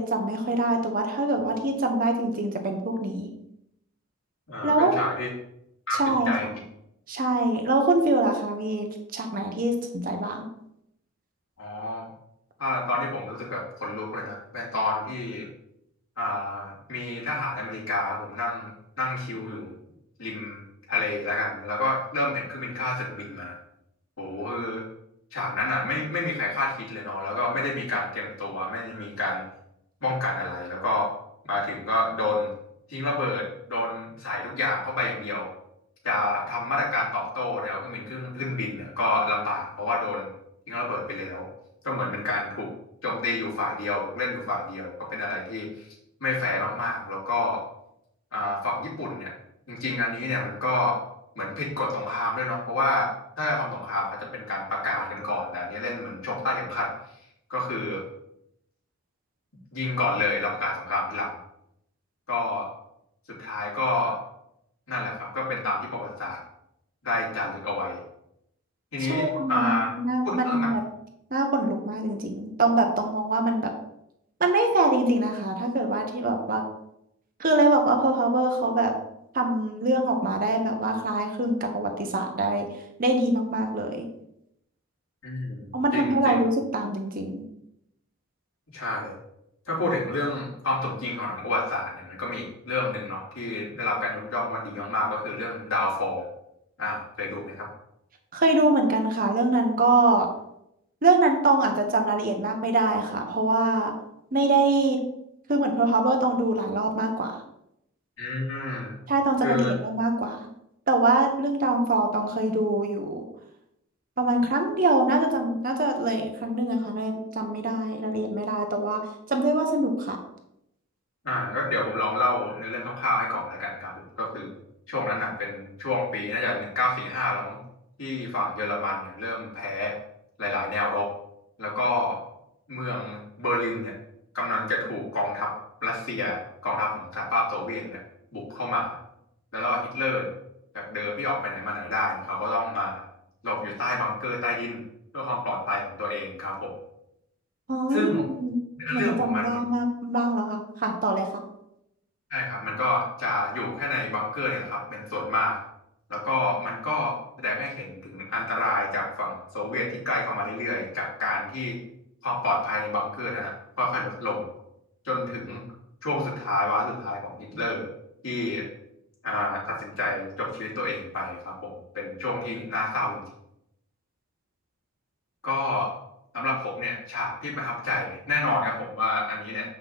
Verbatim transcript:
จำไม่ค่อยได้ แต่ว่าถ้าเกิดว่าที่จำได้จริง ๆ จะเป็นพวกนี้ เออ แล้ว เป็นฉากที่น่าใชตึ่ งใจ ใช่ แล้วคุณฟิลล่ะคะ มี ฉากไหนที่สนใจบ้าง? อ๋อ ถ้าตอนที่ผมรู้สึกแบบขนลุกเลยนะ เป็นตอนที่ อ่า มีทหารอเมริกาครับผมนั่ง นั่งชิลอยู่ริมทะเลแล้วกัน แล้วก็เริ่มเห็นเครื่องบินข้าศึกบินมา โอ้โฮ คือฉากนั้นน่ะ ไม่ ไม่มีใครคาดคิดเลยเนาะ แล้วก็ไม่ได้มีการเตรียมตัว ไม่ได้มีการป้องกันอะไร แล้วก็มาถึงก็โดนทิ้งระเบิด โดนใส่ทุกอย่างเข้าไปอย่างเดียว จะทำมาตรการตอบโต้เนี่ย เอาเครื่องบินขึ้น ขึ้นบินเนี่ยก็ลำบาก เพราะว่าโดนทิ้งระเบิดไปแล้ว ก็เหมือนเป็นการถูกโจมตีอยู่ฝ่ายเดียว ถูกเล่นอยู่ฝ่ายเดียว ก็เป็นอะไรที่ไม่แฟร์มาก ๆ แล้วก็ อ่า ฝั่งญี่ปุ่นเนี่ย จริง ๆ อันนี้เนี่ยมันก็เหมือนผิดกฎสงครามด้วยเนาะ เพราะว่าถ้าจะทำสงครามมันจะเป็นการประกาศกันก่อน แต่อันนี้เล่นเหมือนชกใต้เข็มขัด ก็คือ ยิงก่อนเลย แล้วประกาศสงครามทีหลัง ก็สุดท้ายก็นั่นแหละครับ ก็เป็นตามที่ประวัติศาสตร์ได้จารึกเอาไว้ ทีนใชี้ ่ อ่า มันน่า มันพูดถึงหนัง แบบน่าขนลุกมากจริง ๆ ต้องแบบ ต้องมองว่ามันแบบ มันไม่แฟร์จริง ๆ นะคะ ถ้าเกิดว่าที่แบบว่า คือเลยบอกว่า Pearl Harbor เขาแบบทำเรื่องออกมาได้แบบว่าคล้ายคลึงกับประวัติศาสตร์ได้ ได้ดีมาก ๆ เลย อืม เพราะมันจทำให้เราริง ๆ รู้สึกตามจริง ๆ ใช่ ถ้าพูดถึงเรื่องความสมจริงของหนังประวัติศาสตร์เนี่ย มันก็มีอีกเรื่องหนึ่งเนาะที่ได้รับการยกย่องว่าดีมาก ๆ ก็คือเรื่อง Downfall อา เคยดูไหมครับ? เคยดูเหมือนกันค่ะ เรื่องนั้นก็ เรื่องนั้นตองอาจจะจำรายละเอียดมากไม่ได้ค่ะ เพราะว่าไม่ได้ คือเหมือน Pearl Harbor ตองดูหลายรอบมากกว่า อืม ใช่ ตองคจำืรายละเอียดอ ได้มากกว่า แต่ว่าเรื่อง Downfall ตองเคยดูอยู่ประมาณครั้งเดียว น่าจะจำ น่าจะเลยอีกครั้งหนึ่งอะค่ะ น่า จำไม่ได้ รายละเอียดไม่ได้ แต่ว่าจำได้ว่าสนุกค่ะ อา ก็เดี๋ยวผมลองเล่าเนื้อเรื่องคร่าว ๆ ให้ก่อนแล้วกันครับผม ก็คือช่วงนั้นน่ะเป็นช่วงปีน่าจะ หนึ่งเก้าสี่ห้า แล้วมั้ง ที่ฝั่งเยอรมันเนี่ยเริ่มแพ้หลาย ๆ แนวรบ แล้วก็เมืองเบอร์ลินเนี่ยกำลังจะถูกกองทัพรัสเซีย กองทัพของสหภาพโซเวียตเนี่ยบุกเข้ามา แล้วก็ฮิตเลอร์เนี่ยจากเดิมที่ออกไปไหนมาไหนได้ เขาก็ต้องมาหลบอยู่ใต้บังเกอร์ใต้ดิน เพื่อความปลอดภัยของตัวเองครับผม อ๋อ ซึ่งเนื้อเรเหมือนื่องขจองำมัไน ด้มาก บ้างแล้วค่ะ ค่ะ ต่อเลยค่ะ ใช่ครับ มันก็จะอยู่แค่ในบังเกอร์เนี่ยแหละครับเป็นส่วนมาก แล้วก็มันก็แสดงให้เห็นถึงอันตรายจากฝั่งโซเวียตที่ใกล้เข้ามาเรื่อย ๆ จากการที่ความปลอดภัยในบังเกอร์นั้นน่ะค่อย ๆ ลดลง จนถึงช่วงสุดท้าย วาระสุดท้ายของฮิตเลอร์ที่ อ่า ตัดสินใจจบชีวิตตัวเองไปครับผม เป็นช่วงที่น่าเศร้าจริง ๆ ก็สำหรับผมเนี่ย ฉากที่ประทับใจ แน่นอนครับผมว่าอันนี้เนี่ย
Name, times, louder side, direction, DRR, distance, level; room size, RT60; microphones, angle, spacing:
voice 1, 0.0-3.3 4.6-4.9 6.0-6.3 7.1-10.5 69.0-70.8 71.3-73.7 74.4-76.6 77.4-78.9 79.3-82.7 83.0-84.0 85.7-87.4 98.3-100.3 101.0-103.9 104.3-105.0 105.5-107.3 109.1-110.4 110.9-113.2 114.2-119.0 119.3-120.2 147.7-148.6 148.9-151.4, right 2 dB, 45° right, 4 dB, 1.2 m, -24 dB
voice 2, 4.5-5.3 5.9-6.5 11.6-12.1 12.6-15.5 16.2-18.7 19.0-19.7 20.2-20.6 20.9-23.6 24.2-24.8 25.3-29.4 30.0-31.1 31.5-32.5 32.9-35.5 36.0-40.3 40.7-41.5 41.8-42.7 43.0-45.9 46.2-47.6 48.3-49.3 49.7-51.0 51.3-53.1 53.4-56.9 57.5-58.0 59.7-61.4 62.3-62.7 63.4-64.2 64.9-66.4 67.0-68.0 68.9-69.9 70.2-70.7 85.2-86.4 88.7-89.1 89.7-96.3 96.8-97.7 108.2-108.9 109.4-109.7 121.2-124.5 124.9-127.6 128.0-130.0 130.4-131.1 131.6-132.2 132.7-133.9 134.3-135.5 135.8-138.0 138.3-139.0 139.5-140.3 140.7-143.0 143.4-144.8 145.1-146.7 147.9-148.2 148.8-149.6 152.3-155.6 156.1-161.8 162.2-164.5 165.0-165.6 166.0-167.9 168.2-168.7 169.2-173.2 175.4-175.9 176.3-179.7, left 2 dB, 80° left, -5 dB, 3.0 m, -29 dB
8.0 x 5.4 x 4.1 m, 0.78 s
head